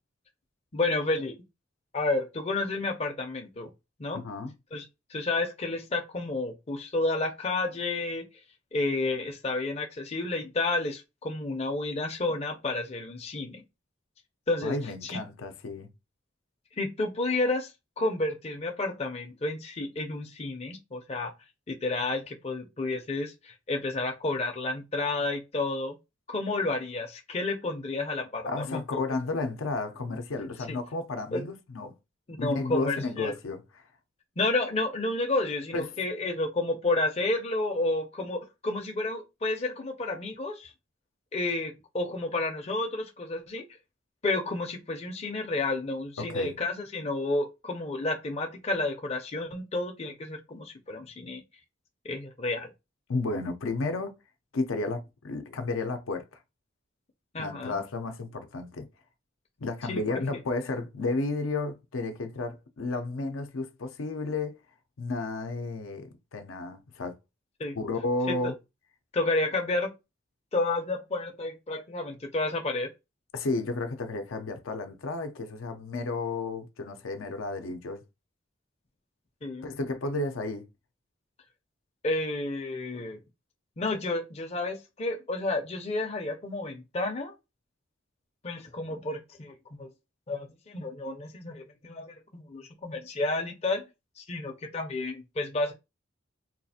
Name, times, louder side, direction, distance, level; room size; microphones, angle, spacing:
voice 1, 0.7-1.4 1.9-3.7 4.0-4.2 4.7-4.8 5.1-8.3 8.7-13.6 14.5-14.7 15.0-15.2 16.8-17.7 18.0-21.3 21.7-26.0 26.3-28.8 30.7-30.8 31.3-31.4 32.3-33.3 34.4-40.7 41.3-43.6 44.2-51.4 52.0-52.7 57.3-57.8 59.9-60.0 67.6-67.8 68.3-68.4 69.1-69.9 70.5-72.9 79.4-79.7 82.0-83.2 83.8-87.3 88.4-89.9 90.3-93.8 94.2-95.7, left 2 dB, 30° left, 0.5 m, -31 dB
voice 2, 4.1-4.5 14.6-15.9 28.5-31.9 32.4-33.6 35.7-35.9 46.2-46.6 53.1-54.1 54.5-56.2 57.4-58.9 59.6-64.6 65.0-67.2 67.7-68.6 73.3-78.0 79.6-80.7, left 3 dB, 85° left, 0.5 m, -32 dB
4.0 x 2.4 x 2.7 m
head